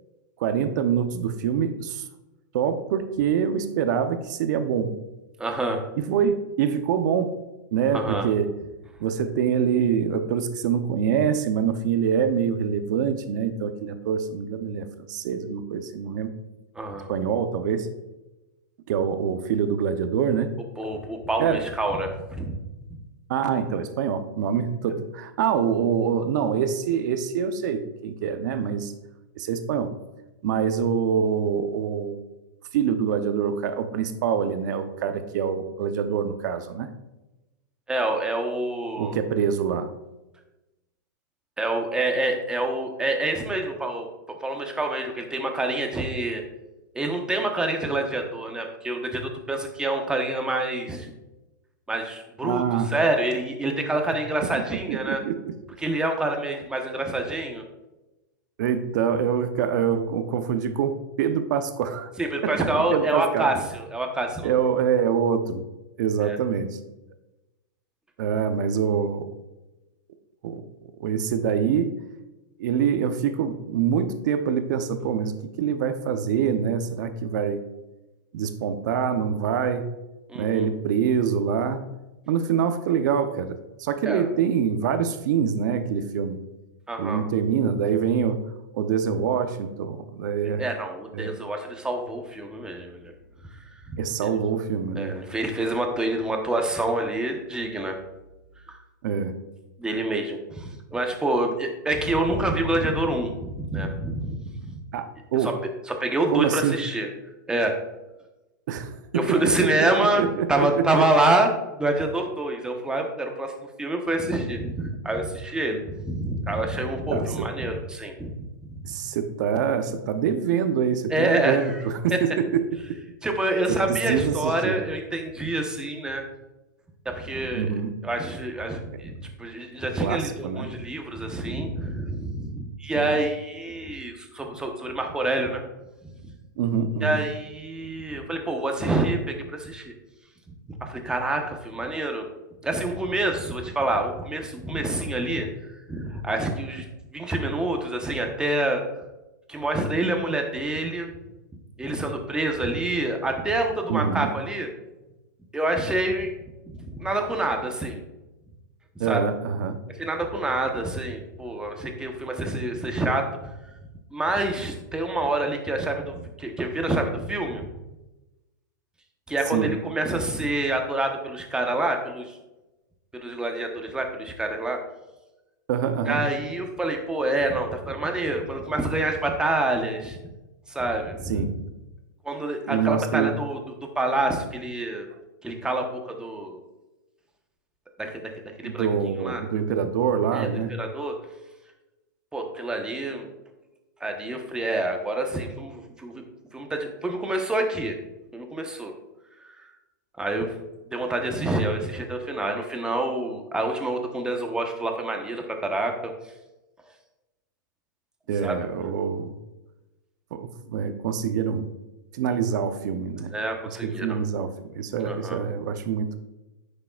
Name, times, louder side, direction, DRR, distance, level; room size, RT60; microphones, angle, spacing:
voice 1, 0.4-2.0 2.5-5.0 6.0-7.4 7.7-8.5 9.0-16.3 17.1-17.9 18.9-20.6 21.4-21.6 23.3-28.9 29.4-29.9 30.4-32.2 32.7-36.9 39.0-39.9 52.4-52.9 54.9-55.6 58.6-62.1 62.4-63.5 64.4-65.6 66.0-66.8 68.2-69.3 70.4-70.6 71.0-72.0 72.6-77.7 78.3-79.9 80.3-81.8 82.3-86.4 87.0-88.5 88.7-90.6 91.1-91.4 94.0-95.2 99.0-99.4 104.9-105.6 106.3-106.8 108.7-111.0 117.1-117.5 118.8-123.0 123.7-124.8 127.5-128.0 128.9-129.0 130.0-130.7 132.9-133.2 136.6-137.2 153.9-154.3 159.0-159.8 169.5-169.8 175.7-176.2 181.3-181.6 182.7-183.3 188.6-190.7 208.3-209.3 210.3-211.7 212.1-213.3 213.7-216.2, right 7 dB, 65° right, 10 dB, 0.8 m, -25 dB
voice 2, 5.4-5.8 7.9-8.3 16.8-17.1 20.8-22.6 37.9-39.2 41.6-46.4 46.9-51.1 51.9-55.2 55.8-57.6 62.2-64.5 66.2-66.4 80.3-80.7 84.0-84.3 86.9-87.2 90.6-93.1 93.5-94.4 94.9-98.0 98.7-98.8 99.8-104.8 105.4-105.5 105.9-107.1 107.5-107.8 109.1-113.5 113.8-118.3 118.6-119.0 121.1-121.8 122.1-122.2 123.2-126.2 127.0-127.7 128.0-135.6 136.2-136.3 137.0-139.9 140.8-142.3 142.6-146.9 147.1-148.8 149.5-151.1 151.8-154.7 155.5-156.3 156.7-158.0 159.0-159.2 159.9-163.5 164.1-167.7 169.3-172.4 173.1-174.8 176.1-180.2 180.7-181.5 182.2-185.1 185.4-186.6 188.0-188.3 188.6-188.9 189.2-189.4 190.3-191.2 192.3-193.2 194.0-196.2 196.5-197.9 198.3-198.9 199.4-199.7 200.2-200.5 200.9-206.1 208.4-208.6 213.3-214.2 215.0-215.4, right 2 dB, 5° right, 3 dB, 1.1 m, -27 dB
9.6 x 6.7 x 2.4 m, 1.0 s
hypercardioid pair, 125°, 11 cm